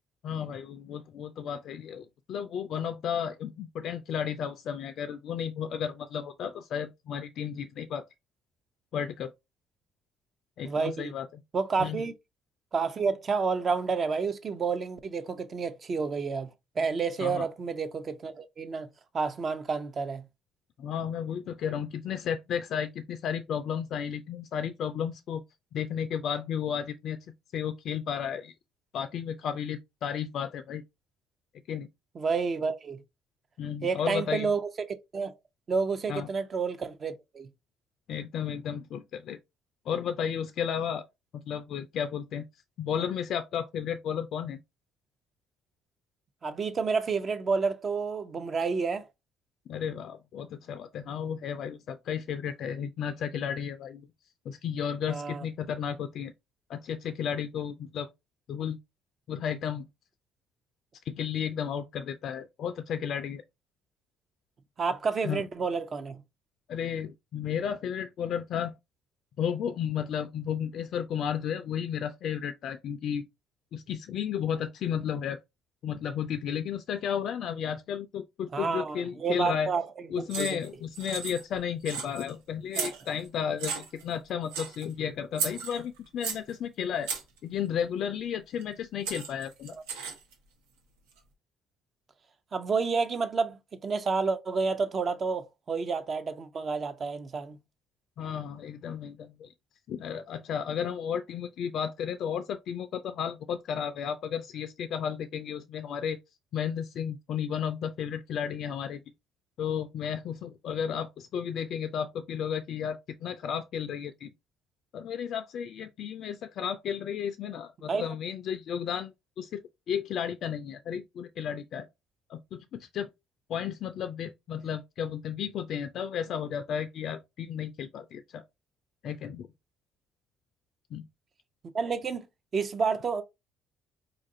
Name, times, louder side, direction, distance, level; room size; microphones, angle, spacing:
voice 1, 0.2-8.0 8.9-9.3 10.6-11.3 11.8-12.0 17.2-17.5 20.8-25.4 25.7-27.2 27.5-28.5 28.9-30.8 31.7-31.9 33.6-34.5 36.1-36.3 38.1-39.4 39.9-41.0 41.3-42.4 42.8-44.6 49.7-54.1 54.5-56.3 56.7-58.1 58.5-58.8 59.3-59.9 61.1-63.4 65.2-65.4 66.7-68.7 69.4-73.3 73.7-75.4 75.8-79.7 80.1-87.1 87.4-89.8 98.2-99.5 99.9-106.2 106.5-109.0 109.6-114.3 114.9-121.9 122.3-123.1 123.5-128.4 129.0-129.5 130.9-131.1, left 8 dB, 65° left, 0.3 m, -33 dB
voice 2, 10.6-11.1 11.5-12.1 12.7-16.5 16.8-18.9 19.1-20.2 32.1-33.0 33.8-34.6 35.1-35.3 35.7-37.5 46.4-49.1 55.1-55.4 64.8-66.2 78.5-79.8 80.2-80.6 82.7-83.0 92.5-97.6 117.9-118.1 131.6-132.3 132.5-133.2, right 5 dB, 45° right, 0.6 m, -30 dB
sound 1, 80.3-80.7 80.9-81.6 81.9-82.3 82.7-83.3 83.6-84.1 84.5-84.9 85.4-86.5 87.0-87.4 88.6-88.7 89.1-90.3, right 6 dB, 85° right, 0.7 m, -35 dB
4.0 x 2.4 x 2.6 m
hypercardioid pair, 60°, 0 cm